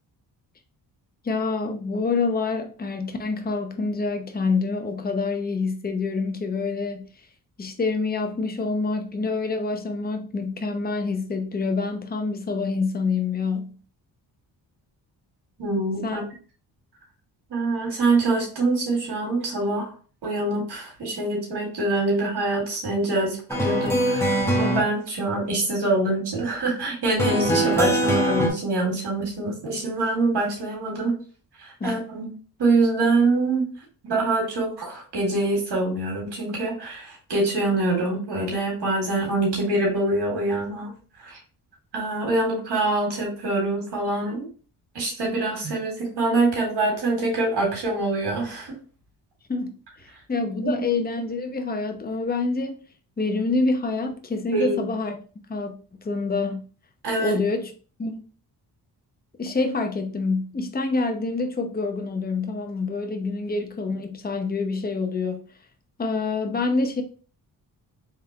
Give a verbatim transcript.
Ya bu aralar erken kalkınca kendimi o kadar iyi hissediyorum ki böyle işlerimi yapmış olmak, güne öyle başlamak mükemmel hissettiriyor. Ben tam bir sabah insanıyım ya. Hmm, Sen Ee, sen çalıştığın için şu an sabah uyanıp işe gitmek düzenli bir hayat seni cazip kılıyordur. Ama ben şu an işsiz olduğum için yani henüz işe başlamadığım için yanlış anlaşılmasın. İşim var ama başlayamadım. Ee, Bu yüzden daha çok geceyi savunuyorum. Çünkü geç uyanıyorum. Böyle bazen on iki biri buluyor uyanmam. Ee, Uyanıp kahvaltı yapıyorum falan. İşte biraz temizlik falan derken zaten tekrar akşam oluyor. ya bu da eğlenceli bir hayat ama bence verimli bir hayat kesinlikle sabah erken kalktığında Evet, oluyor. Çünkü şey fark ettim. İşten geldiğimde çok yorgun oluyorum, tamam mı? Böyle günün geri kalanı iptal gibi bir şey oluyor. Ee, Ben de şey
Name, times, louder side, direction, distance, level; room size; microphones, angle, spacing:
voice 1, 1.2-7.1 7.6-13.8 16.0-16.2 31.8-32.0 49.5-49.7 50.3-52.8 53.2-55.2 55.5-55.7 56.0-56.6 57.2-57.7 58.0-58.2 59.4-65.5 66.0-67.0, left 3 dB, 20° left, 0.8 m, -26 dB
voice 2, 15.6-16.2 17.5-19.9 20.2-31.1 31.6-32.3 32.6-33.6 34.0-40.9 41.2-41.4 41.9-44.5 45.0-48.7 50.6-50.8 54.5-54.8 57.0-57.4, right 2 dB, 75° right, 1.8 m, -25 dB
sound 1, 23.5-24.8 27.2-28.5, right 1 dB, 5° left, 1.1 m, -22 dB
3.6 x 3.2 x 2.8 m
cardioid pair, 70°, 41 cm